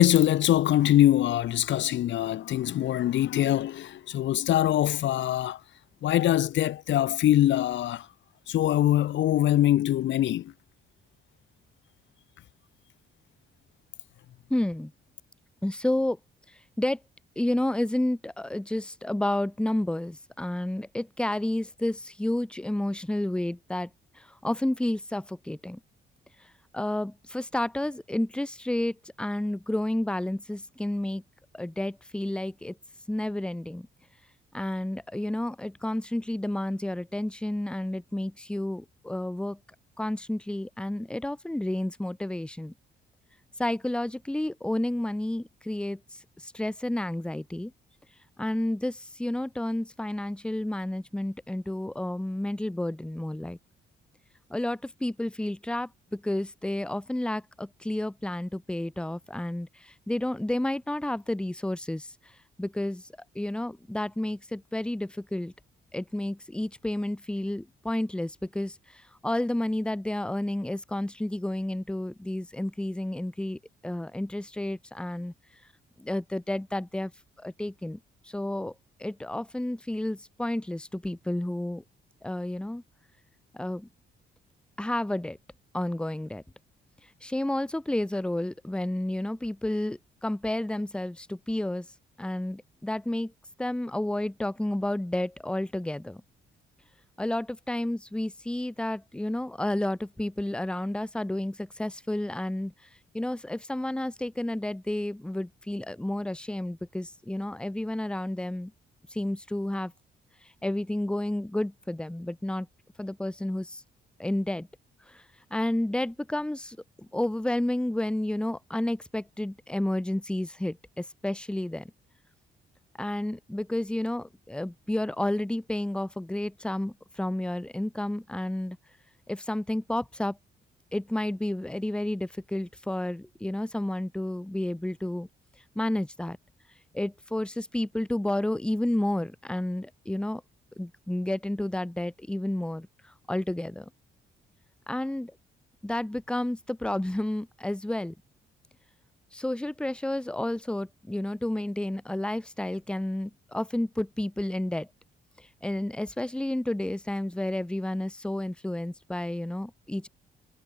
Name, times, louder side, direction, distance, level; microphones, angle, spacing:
voice 1, 0.0-5.6 6.0-8.1 8.5-10.5, left 13 dB, 70° left, 0.9 m, -23 dB
voice 2, 14.5-14.9 15.6-16.2 16.8-17.0 17.4-23.9 24.1-25.8 26.7-31.2 31.5-32.8 33.1-33.9 34.5-39.6 40.0-42.7 43.6-46.0 46.4-47.7 48.4-53.6 54.5-62.1 62.6-63.0 63.3-65.5 65.9-75.3 76.0-77.1 77.4-78.0 78.2-78.7 79.0-81.8 82.2-82.8 83.5-83.9 84.8-85.4 85.7-86.4 87.2-91.9 92.2-93.3 93.6-96.2 97.2-102.7 103.1-108.7 109.1-109.9 110.6-112.7 113.0-113.8 114.2-114.7 115.1-115.2 115.5-121.9 123.0-128.8 129.3-130.4 130.9-135.3 135.7-136.4 136.9-140.4 140.8-142.9 143.3-143.8 144.9-145.3 145.8-148.1 149.3-154.9 155.6-160.1, left 1 dB, 5° left, 1.0 m, -31 dB
cardioid pair, 90°, 20 cm